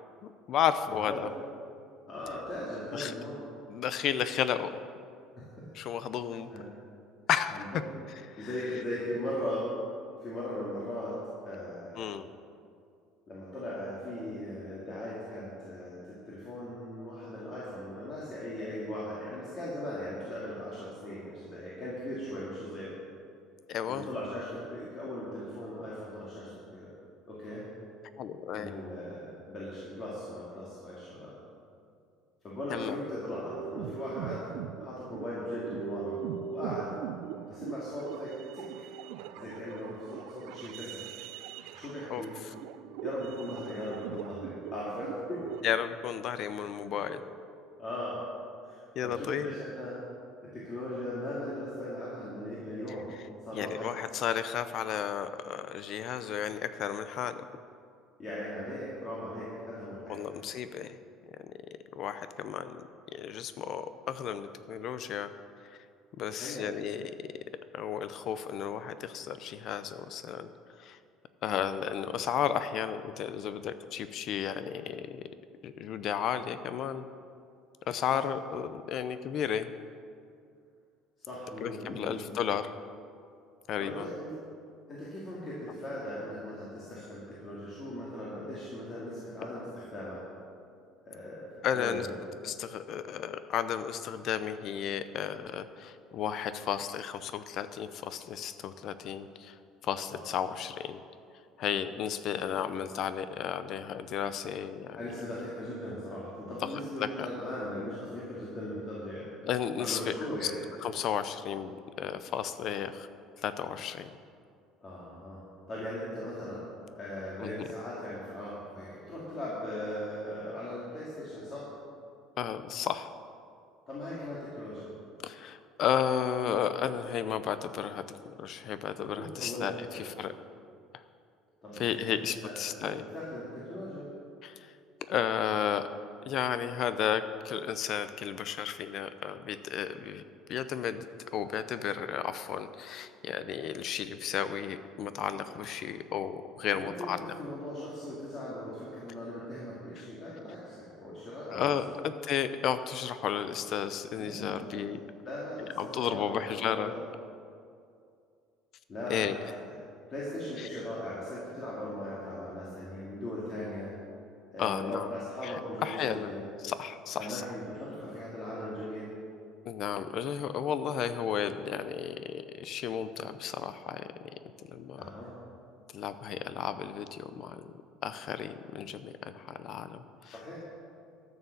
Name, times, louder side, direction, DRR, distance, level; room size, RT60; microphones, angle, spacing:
voice 1, 0.5-1.3 2.9-3.1 3.7-4.7 5.7-6.5 7.3-7.6 8.3-8.5 12.0-12.3 23.7-24.1 28.2-28.7 32.7-33.0 42.1-42.5 45.6-47.2 49.0-49.5 52.9-53.0 53.5-57.5 60.1-61.0 62.0-65.3 65.6-65.8 66.2-67.3 67.7-70.5 70.8-71.0 71.4-75.3 75.6-77.0 77.9-79.7 81.6-82.7 83.7-84.1 91.6-92.1 92.4-99.6 99.8-101.0 101.6-105.0 107.0-107.3 109.4-110.1 110.4-110.5 110.8-113.1 113.4-114.1 117.4-117.7 122.4-123.1 125.2-130.3 130.9-131.0 131.7-133.0 134.4-134.7 135.1-135.9 136.2-140.2 140.5-141.0 141.3-147.3 150.0-150.1 151.5-155.0 155.8-156.9 159.1-159.4 160.6-160.8 164.6-165.1 165.4-166.3 166.6-167.4 169.6-174.1 174.7-175.0 175.9-177.7 178.0-180.4, left 9 dB, 45° left, 12 dB, 0.6 m, -33 dB
voice 2, 2.1-3.4 5.4-5.6 6.5-6.6 7.5-7.8 8.4-9.6 10.2-11.2 11.4-12.1 13.3-22.9 23.9-26.9 27.3-27.6 28.5-31.3 32.4-34.5 34.8-36.2 36.5-36.9 37.5-38.9 39.3-41.0 41.7-42.3 43.0-45.5 46.5-46.6 47.8-48.2 48.6-50.0 50.5-53.1 53.4-53.9 58.2-60.4 66.3-66.7 78.1-78.2 81.2-82.5 83.8-84.3 84.9-90.2 91.0-92.1 104.9-109.3 109.8-110.6 114.8-115.4 115.7-116.6 116.9-121.6 123.9-124.9 129.2-130.1 131.6-132.0 132.4-134.1 146.7-152.1 154.2-154.9 155.2-157.0 158.9-159.4 160.1-163.9 164.5-166.5 167.2-169.1 175.0-175.3 180.2-180.6, left 1 dB, 25° left, -7 dB, 2.3 m, -39 dB
Synthetic Moan, 33.5-45.6, right 10 dB, 80° right, 0.4 m, -41 dB
13.0 x 6.8 x 7.1 m, 2.4 s
cardioid pair, 165°, 0 cm